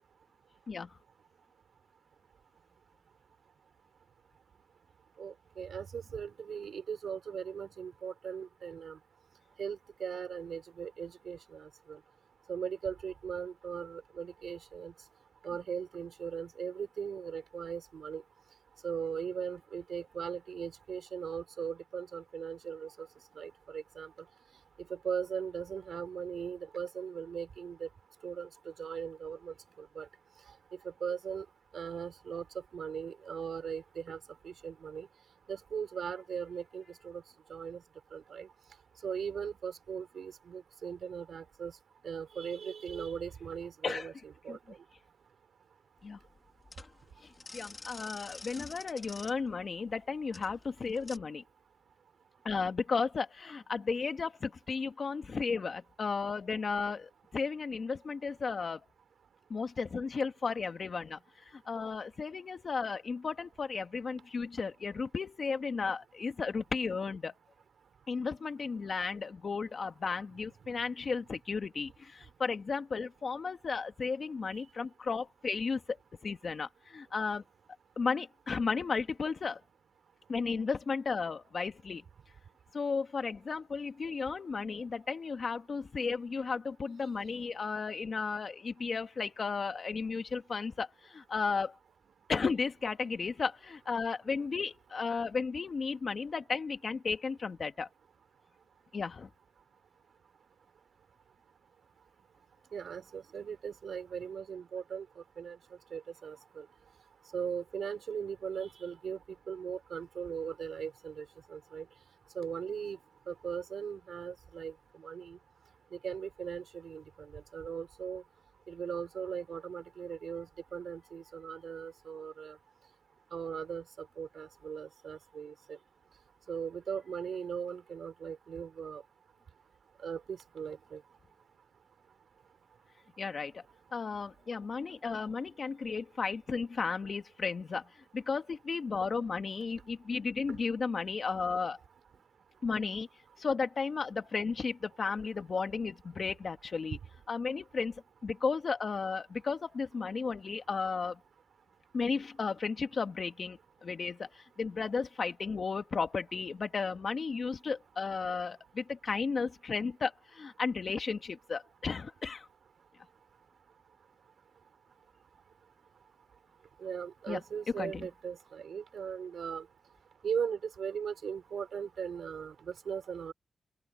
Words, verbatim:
Yeah. Okay, as you said, we, it is also very much important in um, healthcare and edu- education as well. So, medical treatment or medications or health insurance, everything requires money. So, even if we take quality education, also depends on financial resources, right? For example, if a person doesn't have money, the person will making the students to join in government school. But if a person has lots of money or if they have sufficient money, the schools where they are making the students join is different, right? So even for school fees, books, internet access, uh, for everything nowadays money is very much important. Yeah. Yeah. Uh, whenever uh, you earn money, that time you have to save the money. Uh, because uh, at the age of sixty you can't save, uh, then uh, saving and investment is uh, most essential for everyone. Uh, saving is uh, important for everyone future. A rupee saved in a, is a rupee earned. Investment in land, gold, or bank gives financial security. For example, farmers uh, saving money from crop failure se- season. Uh, money money multiples uh, when investment uh, wisely. So for example, if you earn money, that time you have to save, you have to put the money uh, in a E P F, like uh, any mutual funds, uh, these categories. Uh, uh, when we uh, when we need money, that time we can take in from that. Yeah. Yeah, as I said, it is like very much important for financial status as well. So financial independence will give people more control over their lives and decisions, right? So only if a person has like money, they can be financially independent, and also it will also like automatically reduce dependencies on others or uh, or other support as well as as we said. So without money, no one cannot like live uh, a peaceful life, right? Yeah, right. Uh, yeah, money. Uh, money can create fights in families, friends. uh, Because if we borrow money, if we didn't give the money, uh, money, so that time uh, the friendship, the family, the bonding is breaked. Actually, uh, many friends, because uh, because of this money only. Uh, many f- uh, friendships are breaking nowadays. Then brothers fighting over property, but uh, money used uh, with the kindness, strength, and relationships. Yeah. Yeah, Yeah, as you you said, continue. it is right, and uh, even it is very much important in uh, business and all.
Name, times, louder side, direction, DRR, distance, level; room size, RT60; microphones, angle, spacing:
voice 1, 5.2-9.0 9.6-12.0 12.5-14.9 15.4-18.2 18.8-23.1 23.4-24.1 24.8-27.9 28.2-30.1 30.8-31.5 31.7-32.5 32.7-34.2 34.4-35.1 35.5-37.2 37.5-37.8 38.1-38.5 39.0-41.7 42.0-44.8 102.7-105.1 105.4-105.6 105.9-106.7 107.3-109.2 109.5-111.9 112.4-113.0 113.3-115.4 115.9-118.2 118.7-122.6 123.3-125.8 126.5-129.0 130.0-131.0 140.5-140.6 146.9-147.0 166.8-169.7 170.2-173.3, right 7 dB, 75° right, 5.5 m, -39 dB
sound 1, 46.0-51.2, left 3 dB, 30° left, 3.6 m, -48 dB
voice 2, 47.5-51.4 52.4-58.8 59.5-67.3 68.1-76.0 76.2-77.4 78.0-79.6 80.3-82.0 82.7-91.8 92.3-97.9 98.9-99.3 133.2-133.6 133.9-141.8 142.6-143.1 143.4-147.0 147.3-148.0 148.2-151.2 151.9-162.5 167.3-167.4 167.8-168.1, left 5 dB, 50° left, 2.0 m, -34 dB
open air
wide cardioid pair, 115°, 0 cm